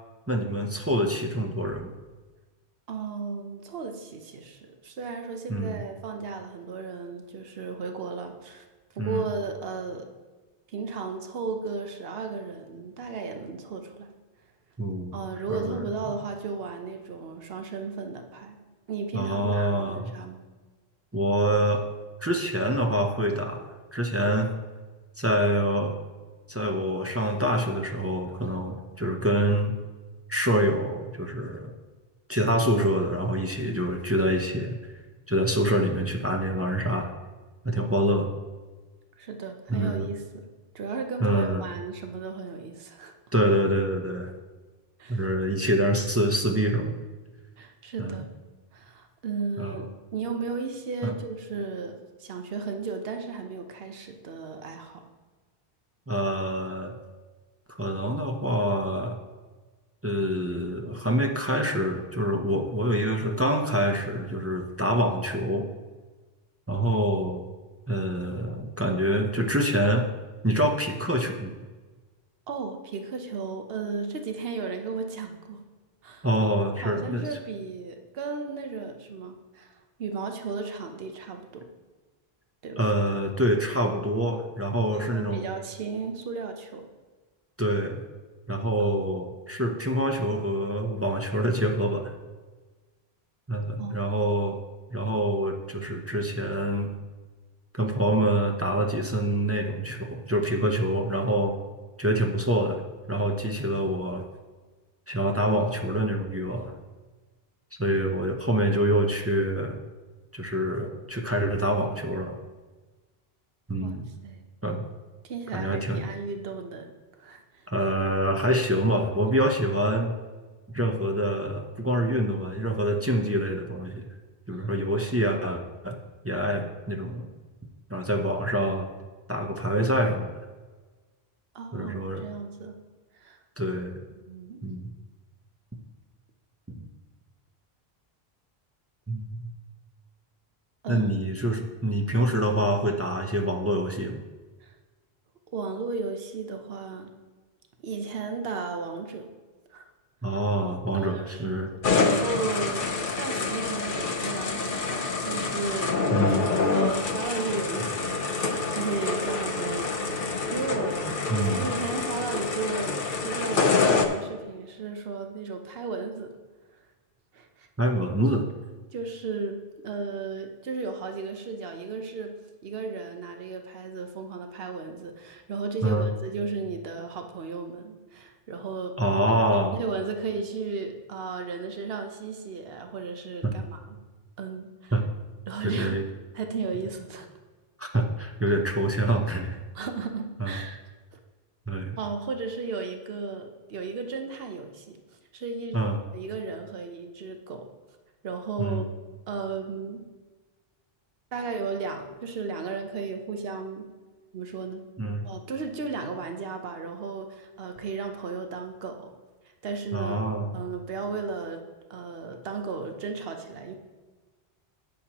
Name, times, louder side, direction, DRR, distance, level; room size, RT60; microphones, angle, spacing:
voice 1, 0.3-1.9 5.5-5.8 9.0-9.2 14.8-15.2 15.5-15.8 19.1-20.1 21.1-21.8 22.2-23.7 23.9-24.5 25.2-26.0 26.5-29.8 30.3-31.7 32.3-34.8 35.3-37.1 37.6-38.3 39.7-40.1 41.2-41.6 43.3-44.3 45.1-47.0 48.0-48.2 49.6-49.9 51.0-51.1 56.1-56.9 57.7-59.2 60.0-65.7 66.7-67.4 67.9-70.1 70.4-71.5 76.2-77.3 82.8-85.5 87.6-88.0 88.5-92.1 93.5-94.6 94.9-96.9 97.7-101.6 102.0-102.8 103.1-104.2 105.1-106.7 107.8-109.8 110.3-112.4 113.7-114.1 114.6-114.8 115.5-116.1 117.7-120.2 120.7-124.1 124.5-126.0 126.2-127.3 127.9-128.9 129.3-130.3 131.7-132.3 133.6-134.0 134.6-134.9 136.7-136.9 139.1-139.5 140.9-144.2 150.2-151.7 156.1-156.4 161.3-161.6 167.8-168.4 175.8-176.1 179.0-179.8 183.4-183.5 184.9-185.0 185.6-186.0 187.8-189.6 190.4-190.6 191.7-191.9 195.7-196.0 198.6-198.8 205.0-205.3 209.9-210.6, right 1 dB, 15° right, 1 dB, 0.6 m, -26 dB
voice 2, 2.9-8.7 8.9-10.1 10.7-14.1 15.1-20.4 39.2-40.4 40.7-43.1 45.0-45.7 47.6-48.3 48.7-49.8 50.1-55.0 72.5-75.6 76.0-76.3 76.8-81.7 82.6-82.9 84.9-86.8 88.8-89.0 93.8-94.2 113.8-113.9 114.2-114.4 115.2-116.9 117.2-117.7 124.5-124.7 125.0-125.4 131.5-132.8 133.2-133.4 134.1-134.6 140.8-141.1 141.5-141.7 144.6-144.7 145.5-147.1 147.8-149.3 149.7-149.9 150.9-151.7 151.9-156.0 156.3-166.3 167.3-167.7 168.9-172.3 172.6-179.0 179.7-184.0 184.4-185.0 185.5-186.0 186.3-187.3 189.7-190.8 191.1-191.2 192.0-195.0 195.3-195.8 196.1-197.7 198.2-198.9 199.3-200.1 201.3-203.9 204.3-204.9 205.2-209.1 209.6-210.2 210.5-211.6 211.9-213.8, right 4 dB, 70° right, 5 dB, 1.1 m, -34 dB
Computer - robot electronic noises, 151.8-164.1, left 4 dB, 55° left, 0.9 m, -27 dB
10.5 x 8.6 x 2.9 m, 1.3 s
omnidirectional pair, 1.0 m